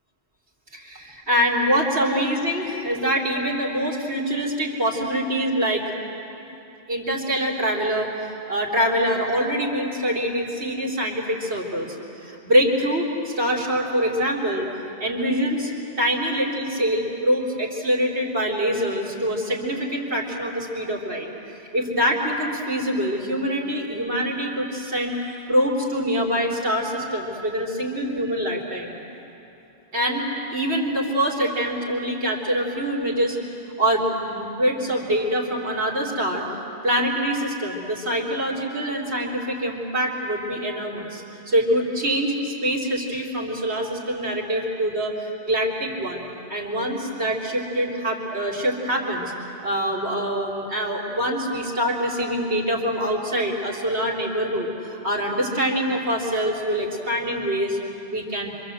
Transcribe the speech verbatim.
And what's amazing is that even the most futuristic possibilities like interstellar traveler uh, travel are already being studied in serious scientific circles. Breakthrough Starshot, for example, envisions tiny little sail probes accelerated by lasers to a significant fraction of the speed of light. If that becomes feasible, humanity humanity could send probes to nearby star systems within a single human lifetime, and even the first attempts only capture a few images or bits of data from another star planetary system. The psychological and scientific impact would be enormous. So it would change space history from the solar system narrative to the galactic one. And once that shifted hap- uh, shift happens, uh, um, uh, once we start receiving data from outside a solar neighborhood, our understanding of ourselves will expand in ways we can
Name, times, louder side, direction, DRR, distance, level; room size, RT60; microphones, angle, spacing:
voice 1, 0.7-5.9 6.9-14.7 15.0-15.7 16.0-21.3 21.7-28.9 29.9-33.4 33.8-36.4 36.8-49.3 49.6-57.8 58.1-58.5, equal, 80° right, -2 dB, 3.8 m, -24 dB
27.0 x 25.5 x 7.9 m, 2.9 s
omnidirectional pair, 1.1 m